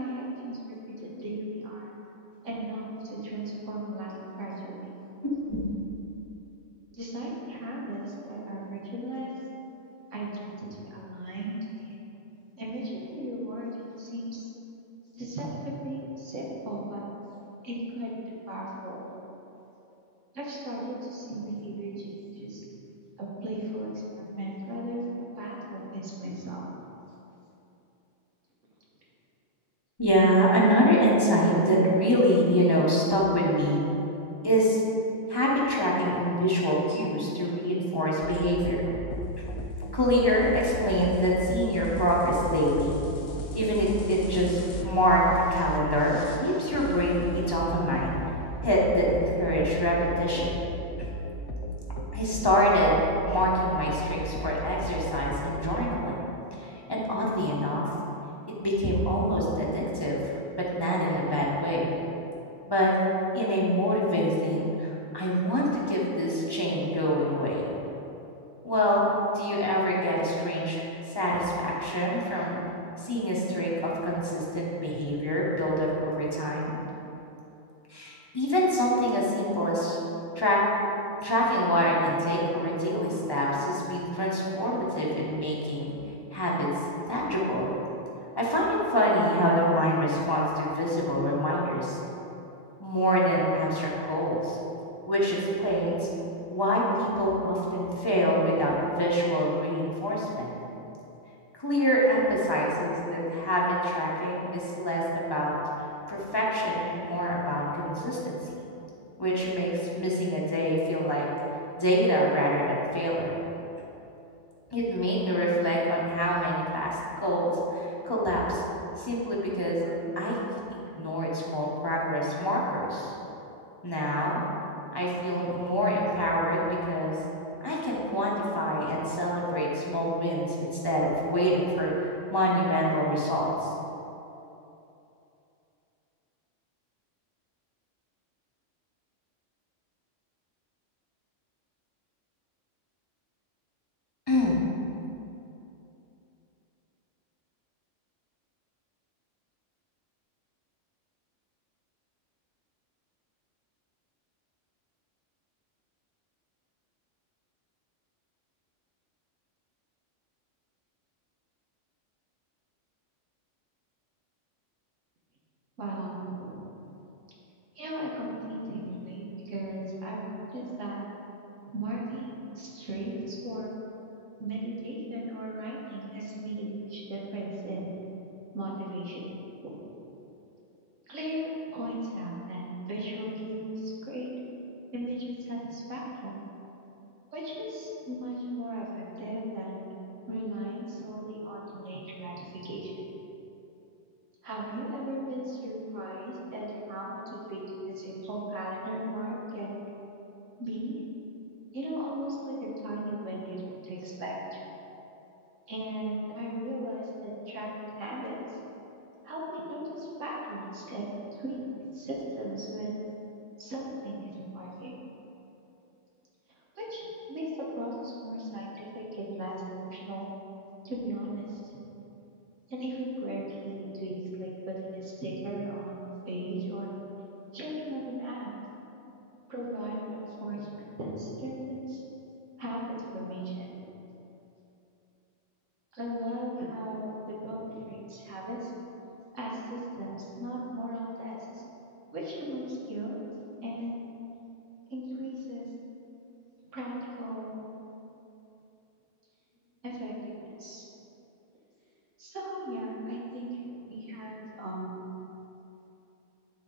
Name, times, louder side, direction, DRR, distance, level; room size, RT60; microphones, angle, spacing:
voice 1, 0.0-1.9 2.4-4.8 6.9-9.4 10.1-12.0 12.6-14.5 15.1-17.0 17.6-19.0 20.3-22.6 23.2-26.6 165.8-166.6 167.7-171.0 171.7-173.7 174.4-177.9 178.5-179.2 179.6-179.8 181.1-184.3 184.9-186.4 187.3-189.8 190.3-193.1 194.4-199.7 200.6-201.0 201.7-204.6 205.7-208.6 209.2-211.6 211.9-213.0 213.6-215.0 216.7-220.3 220.8-221.6 222.7-226.0 226.3-226.9 227.5-228.5 229.5-232.0 232.6-233.8 235.9-238.7 239.3-241.6 242.1-243.2 243.6-244.0 244.9-245.7 246.7-247.6 249.8-250.8 252.2-255.0, right 1 dB, 75° right, -4 dB, 1.5 m, -36 dB
voice 2, 30.0-33.8 34.4-34.8 35.3-38.8 39.9-43.0 43.5-44.6 44.8-48.2 48.6-50.5 52.1-52.9 53.3-56.2 56.6-57.9 58.6-61.9 62.7-62.9 63.3-67.6 68.6-69.1 69.3-72.6 73.0-76.8 77.9-80.0 80.4-80.6 81.2-85.9 86.3-86.7 87.1-87.7 88.3-92.0 92.8-94.6 95.1-96.1 96.5-100.5 101.6-105.5 106.1-108.6 109.2-111.2 111.8-113.3 114.7-116.9 117.2-118.6 119.0-119.9 120.2-120.4 120.7-123.1 123.8-124.4 124.9-127.1 127.6-133.7 144.3-144.6, equal, 20° left, -5 dB, 1.0 m, -26 dB
sound 1, 38.2-55.8, equal, 70° left, 0.9 m, -35 dB
10.0 x 4.1 x 3.8 m, 2.9 s
omnidirectional pair, 1.3 m